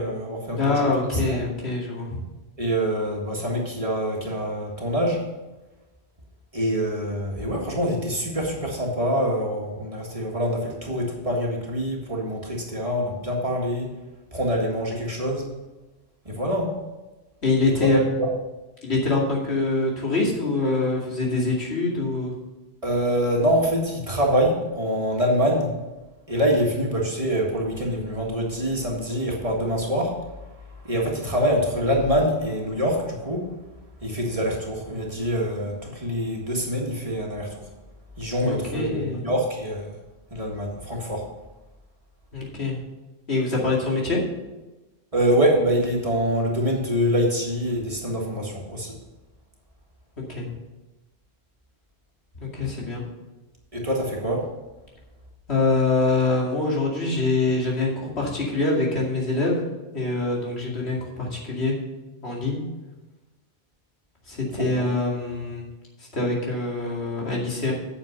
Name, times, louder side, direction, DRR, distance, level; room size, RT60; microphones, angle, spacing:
voice 1, 0.0-0.6 1.3-1.4 2.6-5.2 6.5-13.9 14.3-15.5 16.3-16.8 17.8-18.3 22.8-25.7 26.3-30.2 30.8-33.5 34.0-37.5 38.2-39.9 40.3-41.3 45.1-49.0 53.7-54.5 64.6-64.9, equal, 35° right, -1 dB, 1.9 m, -25 dB
voice 2, 0.6-2.2 17.4-18.0 18.8-22.3 38.4-39.2 42.3-42.8 43.3-44.2 50.3-50.5 52.4-53.0 55.5-59.6 59.9-61.8 62.2-62.6 64.3-65.7 66.1-67.7, left 3 dB, 85° left, -3 dB, 2.7 m, -24 dB
9.0 x 6.7 x 6.6 m, 1.1 s
omnidirectional pair, 1.1 m